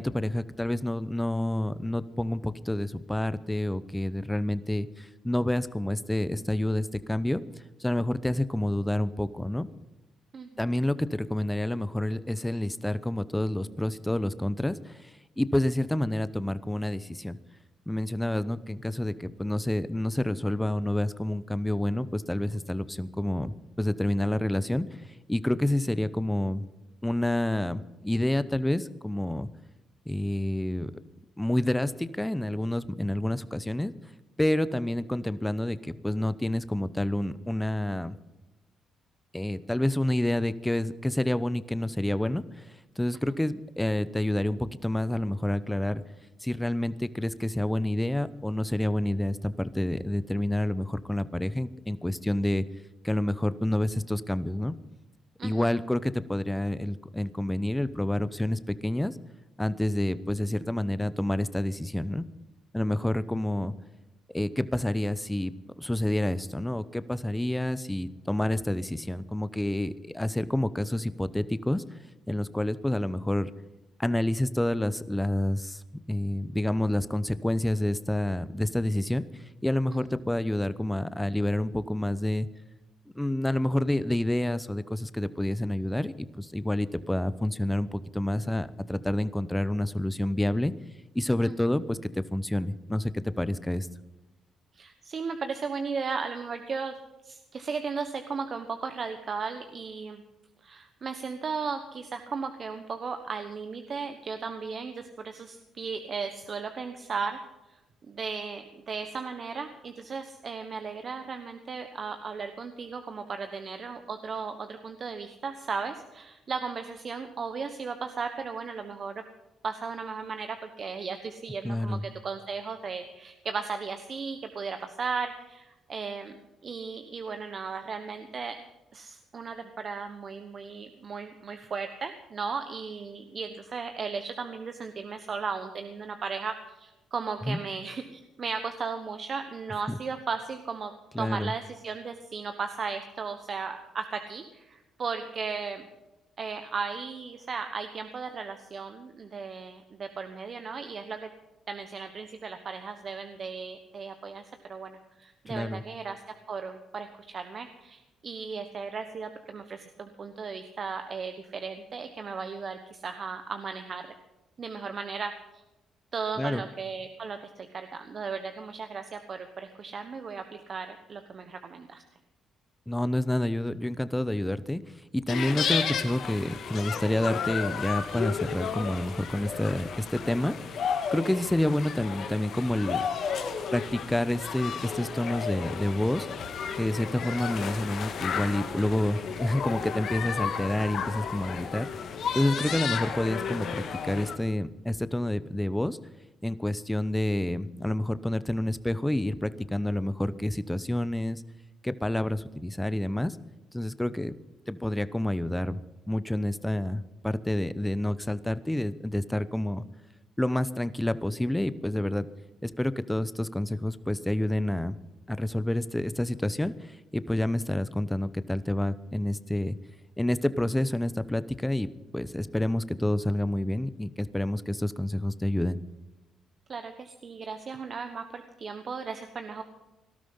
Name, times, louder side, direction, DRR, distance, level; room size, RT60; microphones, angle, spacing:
voice 1, 0.0-7.4 7.8-9.7 10.6-17.4 17.9-24.9 25.3-26.6 27.0-29.5 30.1-30.9 31.4-33.9 34.4-38.1 39.3-42.7 43.0-46.0 46.4-52.6 53.0-54.7 55.4-59.2 59.6-62.3 62.7-63.7 64.3-71.8 72.3-73.5 74.0-75.8 76.1-82.5 83.1-90.7 91.1-93.9 121.6-122.0 137.5-137.6 139.9-140.0 141.1-141.5 155.5-155.8 166.4-166.6 172.9-174.8 175.1-183.0 183.7-186.3 186.8-196.0 196.4-201.4 201.8-203.4 203.7-204.3 204.7-205.8 206.1-209.8 210.4-212.3 212.6-215.0 215.3-219.8 220.2-221.9 222.1-225.8, left 1 dB, 10° left, 15 dB, 0.8 m, -28 dB
voice 2, 94.7-96.9 97.2-100.2 100.6-107.4 108.1-119.2 119.6-126.4 126.6-128.6 128.9-140.9 141.2-145.8 146.4-151.3 151.7-154.4 154.7-156.2 156.5-164.1 164.6-165.6 166.1-172.0 192.6-192.7 226.7-229.6, right 5 dB, 45° right, 7 dB, 1.2 m, -36 dB
sound 1, 175.3-194.4, left 7 dB, 65° left, 1.8 m, -33 dB
18.5 x 12.5 x 5.6 m, 1.0 s
cardioid pair, 90°, 0 cm